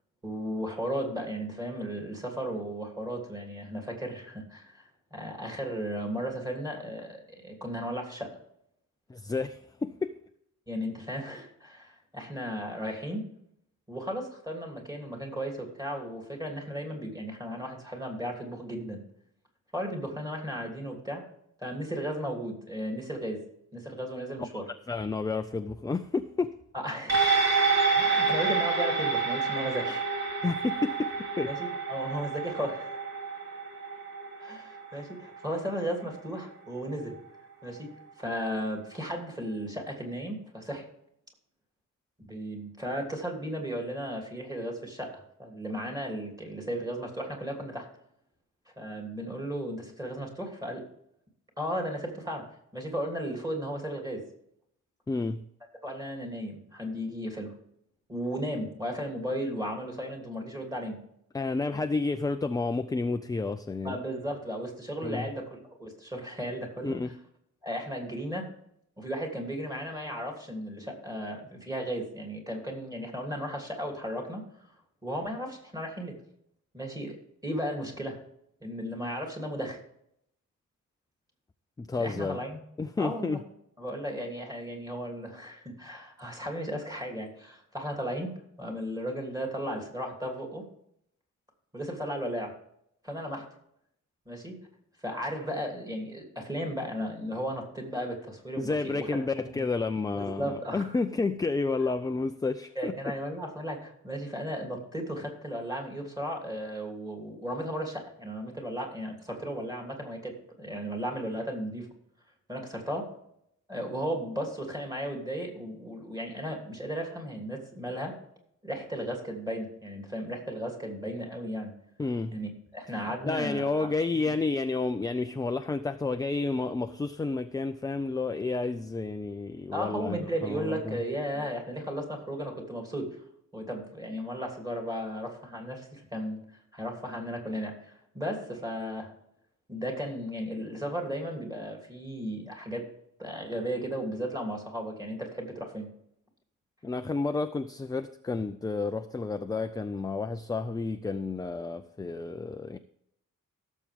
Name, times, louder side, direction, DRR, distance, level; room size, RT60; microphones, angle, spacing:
voice 1, 0.2-8.3 10.7-13.2 13.9-19.0 19.7-21.2 21.6-23.4 23.7-24.6 26.7-27.2 27.9-30.2 31.5-33.0 34.4-37.1 37.6-37.9 38.2-40.9 42.2-47.9 48.8-50.8 51.6-52.4 52.7-54.2 55.8-57.5 58.1-61.0 63.8-67.0 67.6-68.5 69.0-74.4 75.0-76.2 76.7-77.2 77.4-78.2 78.6-79.8 82.0-82.6 83.0-83.4 83.8-90.6 91.7-92.5 93.0-93.5 94.3-94.6 95.0-99.1 99.4-99.6 100.1-100.9 102.7-111.9 112.5-113.1 113.7-118.1 118.6-121.7 122.3-124.3 129.7-133.1 133.5-136.4 136.7-139.1 139.7-142.9 143.2-145.9, equal, 10° right, 1 dB, 3.0 m, -35 dB
voice 2, 9.1-10.1 24.5-24.6 24.9-26.5 30.4-31.5 55.1-55.4 61.3-64.0 65.0-65.3 66.8-67.1 81.8-82.4 82.8-83.4 98.6-102.9 122.0-122.4 123.2-131.0 146.8-152.8, left 3 dB, 15° left, 8 dB, 0.4 m, -30 dB
sound 1, 27.1-35.8 36.2-36.3, right 4 dB, 55° right, 2.9 m, -28 dB
17.0 x 7.3 x 3.5 m, 0.73 s
wide cardioid pair, 155°, 31 cm